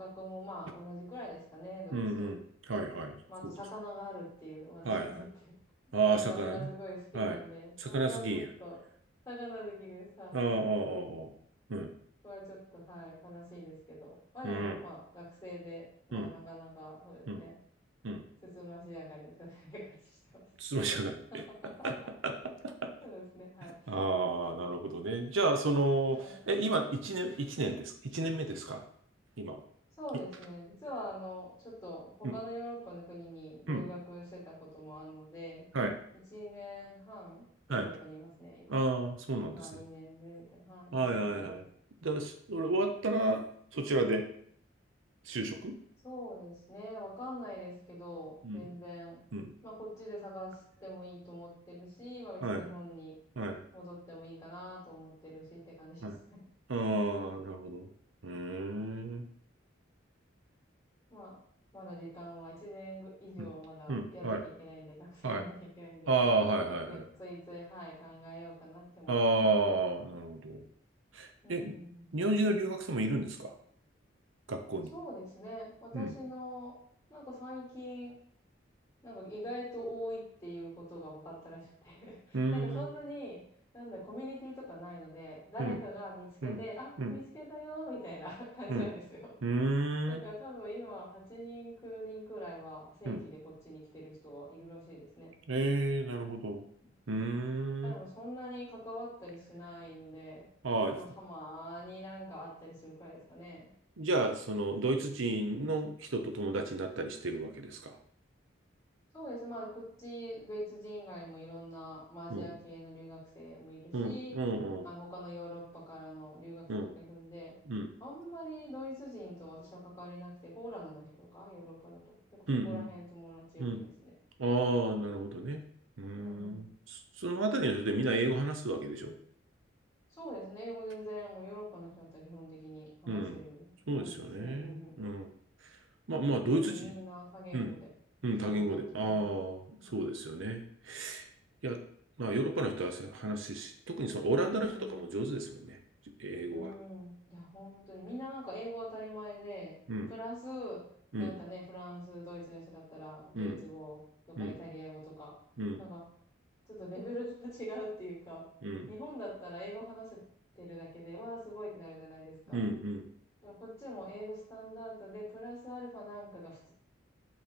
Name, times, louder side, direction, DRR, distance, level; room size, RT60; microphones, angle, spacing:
voice 1, 0.0-2.3 3.3-5.3 5.8-8.8 9.2-10.6 12.2-17.6 18.4-20.4 21.3-22.0 23.0-23.8 26.1-26.4 30.0-35.7 36.3-38.8 39.4-41.6 46.0-49.2 49.6-53.1 53.7-56.4 61.1-61.4 61.7-66.1 66.6-69.4 71.4-72.1 74.9-76.8 77.1-78.2 79.0-83.4 83.7-89.4 90.1-95.3 96.8-97.2 97.8-100.5 100.9-103.7 109.1-114.4 114.8-117.5 118.0-122.0 122.3-124.1 126.1-126.6 130.1-133.7 134.0-135.0 136.3-137.9 138.4-139.3 139.7-140.0 144.4-145.0 146.5-149.8 150.1-150.9 151.2-154.0 154.3-155.3 155.8-156.0 156.6-158.5 158.9-160.2 160.5-162.7 163.4-166.7, equal, 15° left, -7 dB, 2.9 m, -45 dB
voice 2, 1.9-2.4 2.7-3.1 3.4-3.5 4.8-5.2 5.9-6.6 7.1-7.4 7.8-8.5 10.3-11.3 11.7-11.9 14.4-14.8 16.1-16.3 17.3-17.4 18.0-18.2 20.6-21.4 21.8-21.9 22.2-22.9 23.9-28.8 29.4-29.6 32.2-32.3 33.7-33.8 35.7-35.9 37.7-37.9 38.7-39.8 40.9-41.6 42.0-43.4 43.7-44.3 45.3-45.7 48.4-48.6 49.3-49.5 52.4-52.6 53.4-53.6 56.0-56.2 56.7-57.9 58.2-59.2 63.4-63.5 63.9-64.4 65.2-65.4 66.1-67.1 69.1-70.6 71.1-71.7 72.1-73.5 74.5-74.9 75.9-76.1 82.3-82.8 85.6-85.8 86.4-86.6 87.0-87.1 88.7-88.8 89.4-90.2 93.1-93.2 95.5-96.6 97.1-98.0 100.6-101.0 104.0-108.0 112.3-112.5 113.9-114.9 116.7-116.9 117.7-117.9 122.5-122.8 123.6-123.8 124.4-125.6 126.0-129.1 133.1-133.4 133.9-135.3 136.1-136.9 137.5-137.7 138.2-140.6 140.9-141.2 141.6-141.8 142.2-145.8 146.2-146.7 149.9-150.1 151.1-151.3 153.3-153.6 154.4-154.6 155.6-155.8 158.6-158.9 162.5-163.0, right 2 dB, 85° right, 6 dB, 0.8 m, -32 dB
5.8 x 4.2 x 4.4 m, 0.63 s
head